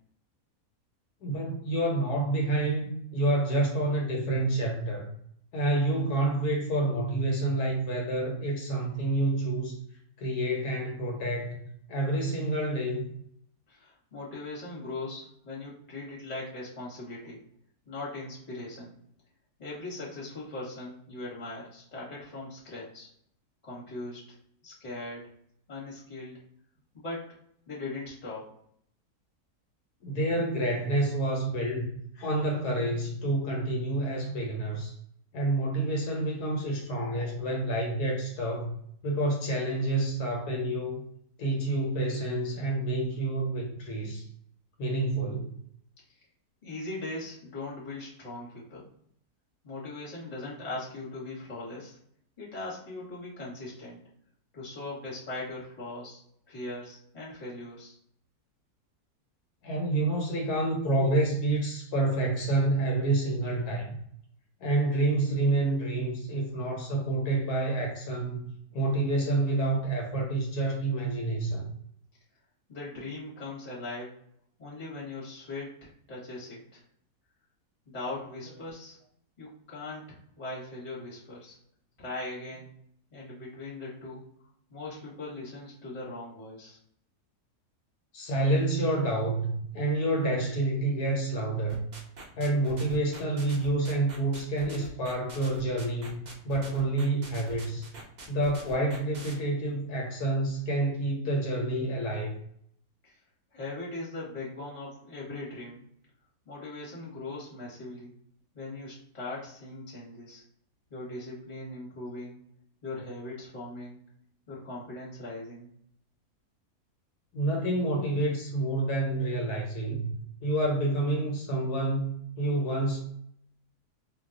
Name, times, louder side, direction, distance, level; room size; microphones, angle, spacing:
voice 1, 1.2-5.1 5.5-9.8 10.2-11.6 11.9-13.0 30.0-31.9 32.2-34.9 35.3-38.7 39.0-41.0 41.4-44.2 44.8-45.6 59.6-63.9 64.6-71.7 88.1-91.8 92.4-97.9 98.3-102.4 117.3-120.1 120.4-123.0, right 2 dB, 80° left, 1.3 m, -28 dB
voice 2, 13.7-17.4 17.9-19.0 19.6-23.1 23.6-24.4 24.6-25.3 25.7-26.4 26.9-27.3 27.7-28.5 46.6-48.9 49.6-52.0 52.4-54.0 54.5-56.2 56.5-58.0 72.7-74.2 74.6-76.8 77.9-79.0 79.4-81.6 82.0-82.7 83.1-84.2 84.7-86.8 103.0-103.1 103.5-105.8 106.4-108.1 108.5-110.4 110.9-112.4 112.8-114.0 114.5-115.7, left 2 dB, 30° left, 1.1 m, -40 dB
sound 1, 91.7-99.3, right 2 dB, 70° right, 0.4 m, -45 dB
2.6 x 2.3 x 3.6 m
omnidirectional pair, 1.6 m